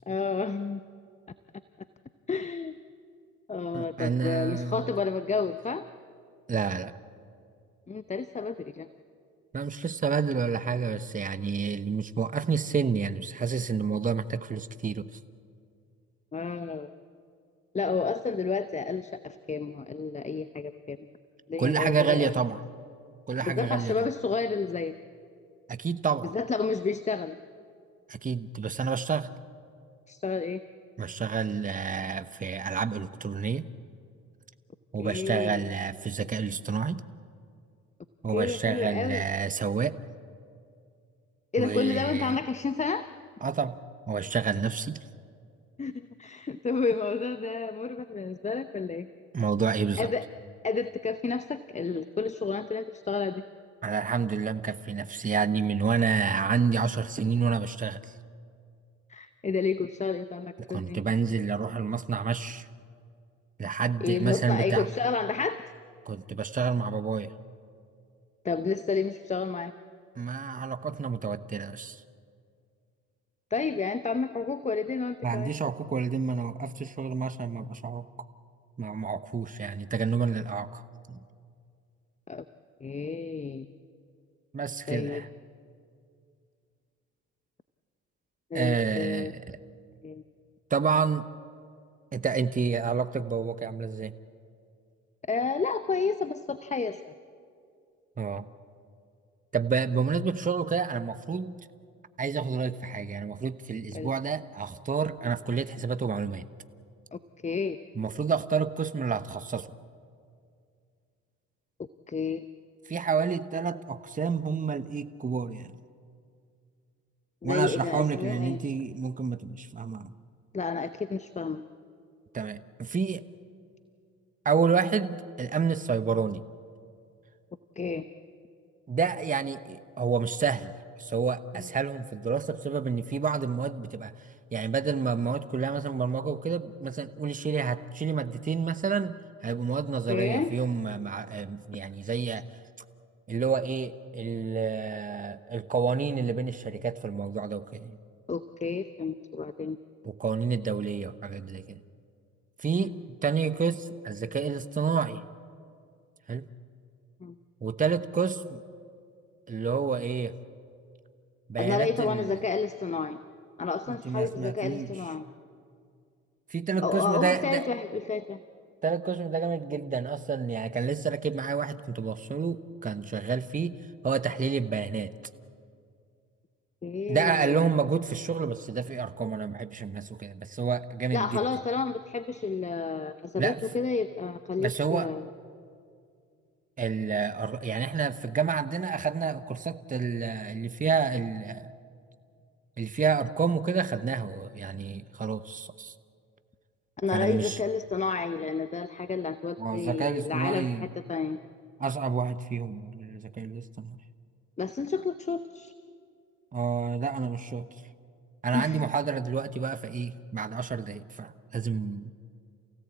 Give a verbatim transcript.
اه. اه طب مش خاطب انا ولا متجوز صح؟ لا لا انت لسه بدري شكلك. لا، مش لسه بدري ولا حاجة، بس يعني اللي مش موقفني السن، يعني بس حاسس إن الموضوع محتاج فلوس كتير بس. اه لا هو اصلا دلوقتي اقل شقة في كام واقل اي حاجة بكام؟ الدنيا كل حاجة بايظة غالية قوي. طبعا. كل حاجة بالذات على غالية الشباب طبعا. الصغير اللي زيك. أكيد طبعا. بالذات لو مش بيشتغل. أكيد، بس أنا بشتغل. بيشتغل ايه؟ بشتغل آه، في ألعاب إلكترونية. وبشتغل اوكي. آه، في الذكاء الاصطناعي. اوكي حلو وبشتغل قوي. آه، سواق. ايه ده كل ده وانت و عندك عشرين سنة؟ اه طبعا. وبشتغل نفسي. طب الموضوع ده مربح بالنسبة لك ولا ايه؟ موضوع ايه قادر بالظبط؟ قادر تكفي نفسك ال- كل الشغلانات اللي انت بتشتغلها دي؟ انا الحمد لله مكفي نفسي، يعني من وانا عندي عشر سنين وانا بشتغل. ايه ده ليه كنت بتشتغل ايه وانت عندك وكنت سنين؟ بنزل اروح المصنع مشي لحد ايه مثلا المصنع ايه كنت بتاع. بتشتغل عند حد؟ كنت بشتغل مع بابايا. طب لسه ليه مش بتشتغل معاه؟ ما علاقاتنا متوترة بس. طيب يعني انت عندك حقوق والدين وانت ما كمان. عنديش عقوق والدين، ما انا وقفت الشغل معاه عشان ما ابقاش عاق. ما معقوش يعني تجنبا للإعاقة. اوكي. بس طيب. كده. طيب آه. آه طبعا. انت انت علاقتك بباباك عاملة ازاي؟ آه لا كويسة بس سطحية شوية. اه. طب بمناسبة الشغل وكده، أنا المفروض عايز آخد رأيك في حاجة. يعني المفروض في الأسبوع ده هختار، أنا في كلية حسابات ومعلومات. اوكي. المفروض أختار القسم اللي هتخصصه. اوكي. في حوالي تلات أقسام هما الإيه الكبار يعني. زي وأنا ايه ده هشرحهم لك اساميهم لأن أنت ايه؟ ممكن ما تبقيش فاهمة. لا انا اكيد مش فاهمة. تمام. في أول واحد الأمن السيبراني. اوكي. ده يعني هو مش سهل، بس هو اسهلهم في الدراسه بسبب ان في بعض المواد بتبقى، يعني بدل ما المواد كلها مثلا برمجه وكده، مثلا قولي شيلي هتشيلي مادتين مثلا، هيبقوا مواد نظريه اوكي. فيهم مع يعني زي اللي هو ايه ال- القوانين اللي بين الشركات في الموضوع ده وكده. اوكي فهمت وبعدين. والقوانين الدوليه وحاجات زي كده. في تاني قسم الذكاء الاصطناعي. حلو. مم. وتالت قسم اللي هو ايه انا رأيي بيانات طبعا ال... الذكاء الاصطناعي. انا اصلا انت ما صحابي في الذكاء الاصطناعي. سمعتيش. في تالت او قسم اقول ده تالت ده واحد قول تالت واحد. تالت قسم ده جامد جدا اصلا، يعني كان لسه راكب معايا واحد كنت بوصله كان شغال فيه، هو تحليل البيانات. ده اقلهم اوكي. مجهود في الشغل، بس ده فيه ارقام انا ما بحبش الماس وكده، بس هو لا جامد خلاص جدا. طالما ما بتحبش لا الحسابات ف... وكده يبقى خليك بس هو في. ال... الر- يعني احنا في الجامعة عندنا اخدنا كورسات ال- اللي فيها ال- اللي فيها ارقام وكده خدناها يعني خلاص. انا فانا رأيي مش. الذكاء الاصطناعي لان ده الحاجة اللي هو الذكاء هتودي العالم في الاصطناعي حتة تانية. أصعب واحد فيهم الذكاء الاصطناعي. بس انت شكلك شاطر. آه لا، أنا مش شاطر. أنا عندي محاضرة دلوقتي بقى، فإيه بعد عشر دقايق فلازم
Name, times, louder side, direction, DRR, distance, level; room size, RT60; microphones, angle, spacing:
voice 1, 0.1-0.8 2.3-2.7 3.5-5.9 7.9-8.9 16.3-16.9 17.7-21.1 21.5-22.3 23.4-25.0 26.2-27.4 30.1-30.6 35.0-35.7 38.3-39.2 41.5-43.1 45.8-49.1 50.0-50.3 50.6-53.4 59.1-61.0 64.0-65.6 68.4-69.7 73.5-75.5 82.3-82.4 82.8-83.7 84.9-85.2 88.5-89.3 90.0-90.2 95.3-97.0 103.9-104.1 107.1-107.8 112.1-112.5 117.4-118.6 120.5-121.6 127.8-128.1 140.1-140.5 148.3-149.8 152.8-152.9 157.2-157.4 161.6-163.2 163.6-165.3 166.8-168.4 176.8-177.7 181.1-185.3 197.0-201.4 204.6-205.7 208.5-208.9, left 4 dB, 20° left, 12 dB, 0.8 m, -30 dB
voice 2, 3.7-4.8 6.5-6.9 9.5-15.1 21.6-22.6 23.3-23.9 25.7-26.3 28.1-29.3 31.0-33.7 34.9-37.0 38.2-40.0 41.6-42.4 43.4-43.8 44.1-45.0 49.3-50.1 53.8-58.0 60.7-62.7 63.6-64.9 66.0-67.3 70.2-72.0 75.2-78.1 78.8-80.8 81.1-81.2 84.5-85.3 88.5-89.6 90.7-91.3 92.1-94.1 98.2-98.5 99.5-101.6 102.2-106.5 107.9-109.7 112.9-115.7 117.4-120.1 122.3-123.2 124.4-126.4 128.9-130.7 131.0-134.1 134.5-142.4 143.3-148.0 150.0-151.8 152.6-155.2 156.3-156.5 157.6-158.6 159.5-160.3 161.5-162.4 163.9-165.0 166.5-167.6 168.8-173.8 174.0-175.1 177.1-181.4 183.4-183.6 184.6-185.1 186.8-191.7 192.8-195.9 197.1-197.6 199.6-200.9 201.8-204.0 206.5-207.7 208.4-212.1, right 6 dB, 25° right, 13 dB, 0.9 m, -29 dB
28.5 x 17.0 x 8.5 m, 2.3 s
hypercardioid pair, 60°, 32 cm